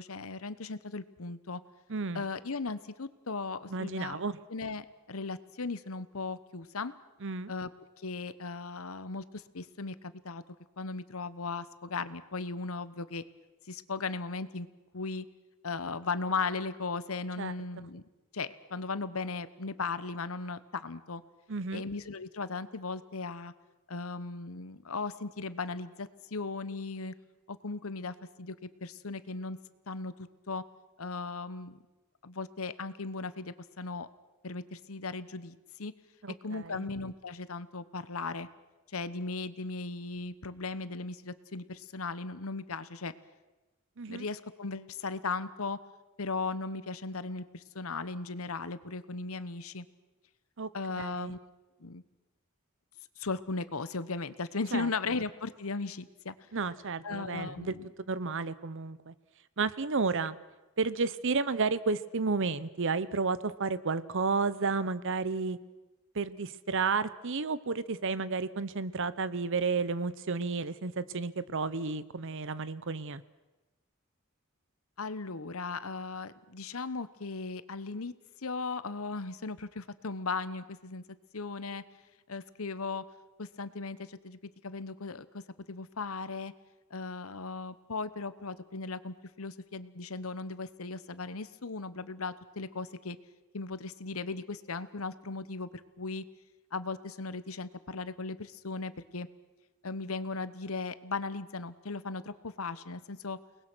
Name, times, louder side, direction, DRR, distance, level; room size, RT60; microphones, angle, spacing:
voice 1, 0.0-1.6 2.1-4.2 4.5-6.9 7.5-7.7 8.0-10.4 10.8-13.2 13.7-14.7 14.9-15.3 15.6-18.0 18.3-21.2 21.7-23.5 23.9-27.1 27.5-29.6 29.9-30.6 31.0-31.8 32.2-34.1 34.4-35.9 36.4-38.5 38.9-43.1 44.1-45.8 46.2-49.9 50.7-51.4 51.8-52.0 53.2-56.3 57.0-57.9 75.0-78.1 78.4-81.0 81.3-81.8 82.3-83.0 83.4-84.4 84.6-85.4 85.7-86.5 86.9-93.2 93.5-95.7 96.0-96.2 96.7-99.3 99.8-103.4, left 4 dB, 75° left, 14 dB, 1.1 m, -37 dB
voice 2, 1.9-2.2 3.7-4.4 7.2-7.5 17.4-17.5 21.5-21.8 36.2-36.8 44.0-44.3 50.6-50.7 51.0-51.3 54.7-54.9 56.5-57.8 58.1-59.1 59.6-60.4 60.8-65.6 66.1-73.2, right 4 dB, 60° right, 16 dB, 0.9 m, -32 dB
30.0 x 20.0 x 6.2 m, 1.1 s
head